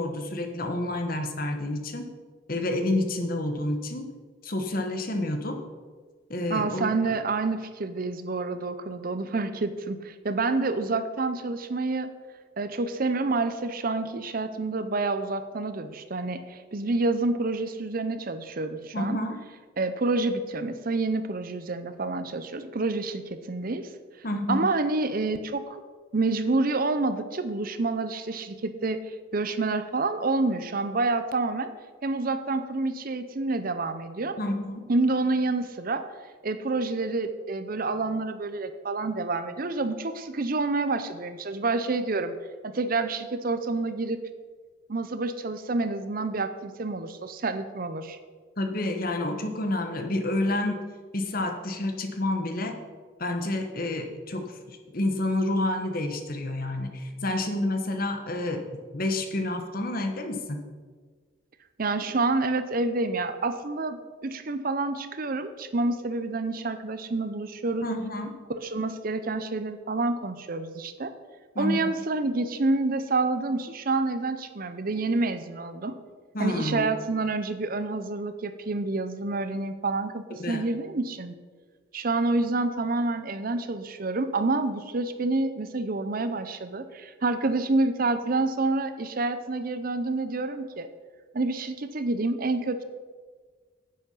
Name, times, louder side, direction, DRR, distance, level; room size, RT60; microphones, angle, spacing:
voice 1, 0.0-2.1 2.5-4.1 4.4-5.6 6.3-7.2 18.9-19.4 24.2-24.7 34.4-34.8 48.6-50.8 51.1-52.8 53.2-60.6 67.8-68.3 71.5-71.9 76.3-76.9 80.4-80.7, left 1 dB, 45° left, 5 dB, 1.2 m, -29 dB
voice 2, 6.5-12.1 12.6-19.2 19.8-23.9 24.5-25.8 26.1-31.7 32.0-34.4 34.9-36.1 36.4-42.3 42.6-44.2 44.9-48.2 61.8-67.9 68.5-71.1 71.6-76.0 76.4-81.3 81.9-90.9 91.3-92.8, right 3 dB, 45° right, 10 dB, 0.6 m, -28 dB
10.0 x 8.1 x 5.5 m, 1.5 s
head